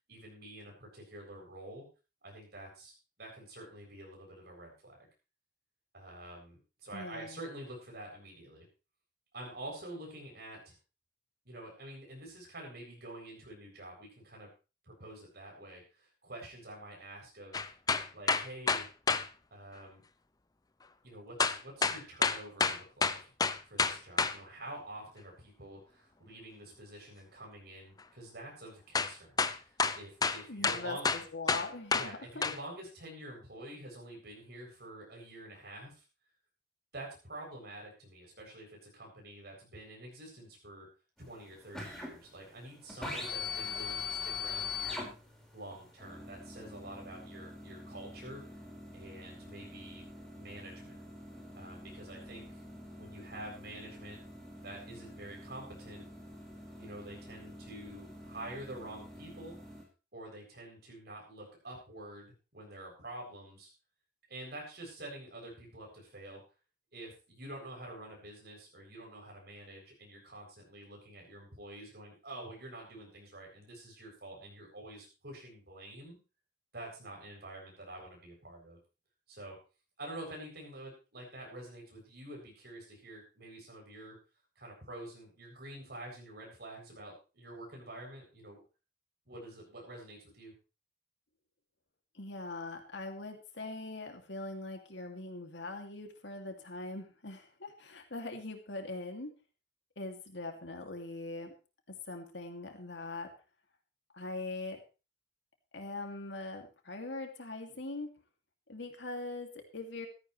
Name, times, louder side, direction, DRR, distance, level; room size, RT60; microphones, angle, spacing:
voice 1, 0.1-1.9 2.2-5.1 5.9-8.7 9.3-10.7 11.4-14.5 14.8-17.6 18.1-18.9 19.5-20.0 21.0-23.3 23.7-31.1 32.0-36.0 36.9-40.9 41.2-45.1 45.5-48.4 48.9-50.0 50.4-51.0 51.6-52.6 53.0-54.2 54.6-56.1 56.8-59.6 60.1-63.7 64.3-66.4 66.9-76.2 76.7-78.8 79.3-79.6 80.0-84.2 84.6-88.6 89.3-90.5, right 1 dB, 60° right, -1 dB, 7.8 m, -48 dB
voice 2, 6.9-7.4 30.5-32.4 92.1-99.3 100.0-101.5 101.9-103.3 104.1-104.8 105.7-108.1 108.7-110.1, left 2 dB, 85° left, 4 dB, 2.7 m, -42 dB
sound 1, 17.5-19.3 21.4-24.4 28.9-29.1 29.4-32.1 32.4-32.6, left 4 dB, 20° left, 0.7 m, -29 dB
sound 2, 41.2-59.8, left 4 dB, 5° left, 5.1 m, -44 dB
16.0 x 13.5 x 3.3 m, 0.32 s
head